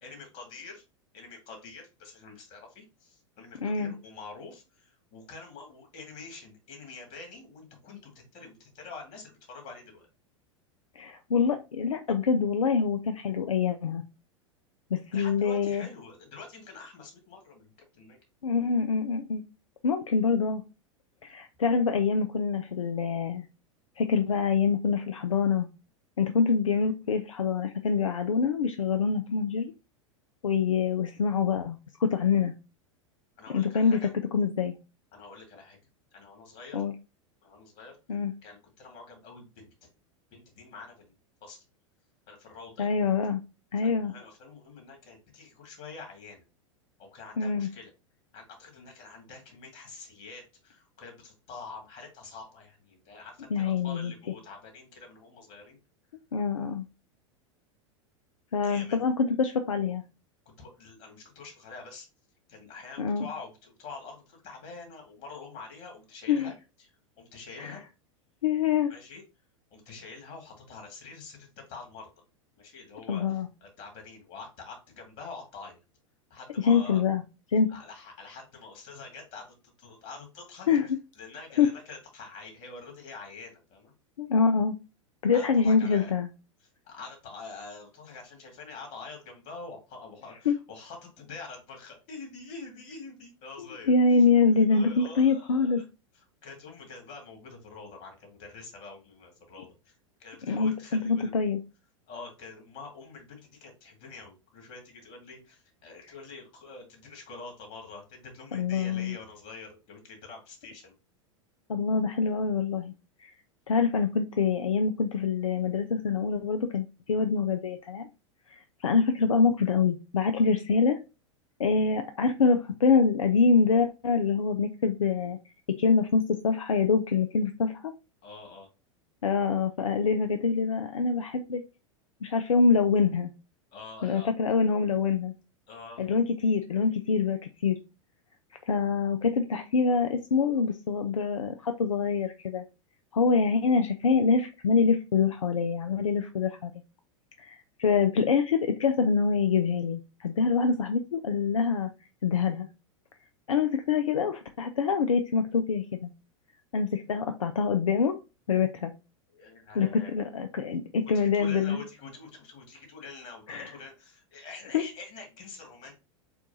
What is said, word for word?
انمي قدير انمي قدير بس عشان بس تعرفي انمي قدير ومعروف، وكان انيميشن انمي ياباني، وانتوا كنتوا بتتريقوا بتتريقوا على الناس اللي بيتفرجوا عليه دلوقتي. والله لا بجد والله هو كان حلو ايامها، بس لحد دلوقتي ال حلو، دلوقتي يمكن احمس مية مره من كابتن ماجد. م- م- م- م. ممكن برضه اه. تعرف بقى ايام ما كنا في ال فاكر بقى ايام ما كنا في الحضانة؟ انت كنتوا بيعملوا ايه في الحضانة؟ احنا كانوا بيقعدونا بيشغلوا لنا توم اند جيري وي- ويسمعوا بقى ويسكتوا عننا. انا هقول انتوا لك على كانوا حاجه بيسكتوكم ازاي؟ انا هقول لك على حاجه انا وانا صغير قول. انا وانا صغير مم. كان كنت انا معجب قوي ببنت. البنت دي معانا في الفصل، في الروضه يعني. ايوه بقى. ايوه. فالمهم فالمهم انها كانت بتيجي كل شويه عيانه، او كان عندها مم. مشكله. يعني اعتقد انها كان عندها كميه حساسيات، وكانت بتتطعم، حالتها صعبه يعني. ده عارفه انت يا عيني الاطفال يا اللي بيبقوا بنتي. تعبانين كده من هم صغيرين. اه. هي من فطبعا كنت بشفق عليها. كنت ب... انا مش كنت بشفق عليها بس، كان احيانا اه. بتقع وبتقع على الارض بتقول تعبانه، ومره اغمى عليها وقمت شايلها قمت شايلها ياه. ماشي. قمت شايلها وحاططها على سرير، السرير ده بتاع المرضى ماشي، اللي هو الله. التعبانين، وقعدت قعدت جنبها وقعدت اعيط لحد جنتل ما بقى جنتل. على ح- لحد ما استاذه جت قعدت تت- قعدت تضحك، لانها ك- لانها كانت عي... هي اوريدي هي عيانه فاهمه. اه اه. بتضحك قعدت عشان تضحك انت عليها، شلتها. قعدت ع- بتضحك عشان شايفاني قاعد اعيط جنبها، وح- وح- وحاطط ايدي على دماغها، اهدي اهدي اهدي انا صغير. يا عيني يا ابني، ده انت كنت طيب خالص. كانت امي كانت بقى موجوده في الروضه معانا، كانت مدرسه بقى امي في الروضه، كانت بتحاول انت انت تخلي كنت ب... طيب. اه كان ما ام البنت دي كانت تحبني قوي، كل شويه تيجي تقول لي آه، تقول لي خ- آه، تديني شوكولاته، مره ادت لامي هديه الله. ليا وانا صغير، جابت لي دراع بلاي ستيشن. الله ده حلو قوي والله. تعرف انا كنت ايام ما كنت في المدرسه سنه اولى برضو كان في واد مغازيه تمام. فانا فاكره بقى الموقف ده قوي، بعت لي رساله. آه عارفه لو حطينا القديم ده اللي هو بنكتب آه الكلمه في نص الصفحه، يا دوب كلمتين في الصفحه. اه اه اه. فقال لي فكاتب لي بقى انا بحبك، مش عارفه ايه، وملونها. اه انا اه فاكره قوي ان هو ملونها. اه الوان كتير، الوان كتير بقى كتير. ف وكاتب تحتيه بقى اسمه بالصغ... بخط صغير كده. هو يا عيني شايفاه لف، عمال يلف ويدور حواليا، عمال يلف ويدور حواليا. ففي الاخر اتكسف ان هو يجيبها لي، اداها لواحده صاحبتي قال لها اديها لها. انا مسكتها كده وفتحتها ولقيت مكتوب فيها كده. انا مسكتها وقطعتها قدامه ورميتها. اللي كنت آه. انت وتيجي تقول مدام لنا، بال وتيجي وت- وت- وت- وتيجي تقول لنا وتيجي تقول لنا احنا احنا الجنس الروماني.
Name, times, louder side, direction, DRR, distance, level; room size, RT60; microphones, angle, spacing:
voice 1, 0.0-0.8 1.1-10.1 15.1-18.2 33.4-34.1 35.1-35.8 36.1-36.8 37.4-38.0 38.4-39.9 40.3-41.1 41.4-41.6 42.3-42.9 43.8-46.4 47.0-47.9 48.3-55.8 58.6-59.1 60.5-62.1 62.5-66.5 66.8-66.9 67.2-67.8 68.9-69.2 69.7-72.1 72.6-75.8 76.3-77.0 77.7-80.7 81.2-83.9 85.3-86.1 86.9-93.9 94.7-95.9 96.1-101.3 102.1-110.9 128.2-128.7 133.7-134.3 135.7-136.0 159.3-160.1 161.1-165.9, left 4 dB, 50° left, 2 dB, 2.0 m, -46 dB
voice 2, 3.6-3.9 11.0-14.0 14.9-15.9 18.4-19.4 19.8-20.6 21.2-23.5 24.0-25.7 26.2-29.7 30.4-32.5 33.5-34.0 34.3-34.8 36.7-36.9 38.1-38.3 42.8-43.4 43.7-44.1 47.4-47.7 53.5-54.1 56.3-56.9 58.5-60.0 63.0-63.3 66.3-66.5 67.6-67.8 68.4-68.9 73.1-73.5 76.7-77.2 77.5-77.7 80.7-80.9 81.6-81.7 84.2-84.7 85.2-86.3 90.5-90.6 93.6-95.8 100.5-101.6 108.5-109.2 111.7-112.9 113.2-113.3 113.7-118.1 118.8-121.0 121.6-125.4 125.8-127.9 129.2-131.6 132.2-133.3 134.0-135.3 136.0-137.8 138.7-142.6 143.1-146.7 147.4-151.9 152.2-152.7 153.5-156.1 156.7-158.2 158.5-158.9 159.8-161.8 163.5-163.7 164.7-164.8, left 5 dB, 80° left, 7 dB, 0.4 m, -25 dB
6.9 x 2.3 x 2.7 m, 0.29 s
figure-of-eight pair, 90°, 17 cm